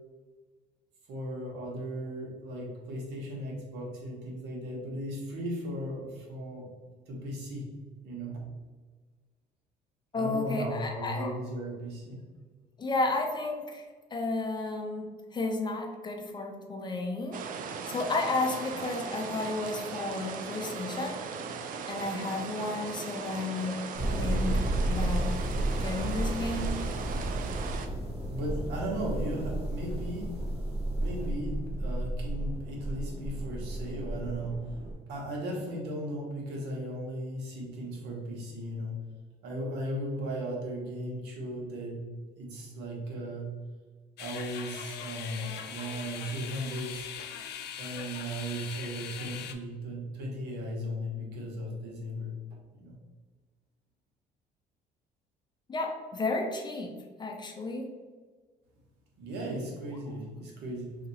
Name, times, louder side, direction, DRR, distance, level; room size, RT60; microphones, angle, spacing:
voice 1, 1.1-6.7 7.1-7.7 8.0-8.4 10.1-12.2 28.3-30.5 31.0-34.5 35.1-39.0 39.4-42.0 42.4-43.5 44.2-47.1 47.8-52.3 52.7-52.9 59.2-61.0, equal, 80° right, -2 dB, 1.2 m, -36 dB
voice 2, 10.1-11.4 12.8-17.4 17.9-21.2 21.9-23.8 24.2-25.4 25.8-26.8 55.7-56.9 57.2-57.8, left 3 dB, 25° left, 3 dB, 0.5 m, -32 dB
sound 1, 17.3-27.9, right 5 dB, 55° right, 0.4 m, -38 dB
sound 2, 23.9-34.9, right 1 dB, 35° right, 1.2 m, -32 dB
sound 3, 44.2-49.5, left 8 dB, 75° left, 0.4 m, -41 dB
2.8 x 2.7 x 4.0 m, 1.4 s
cardioid pair, 110°, 17 cm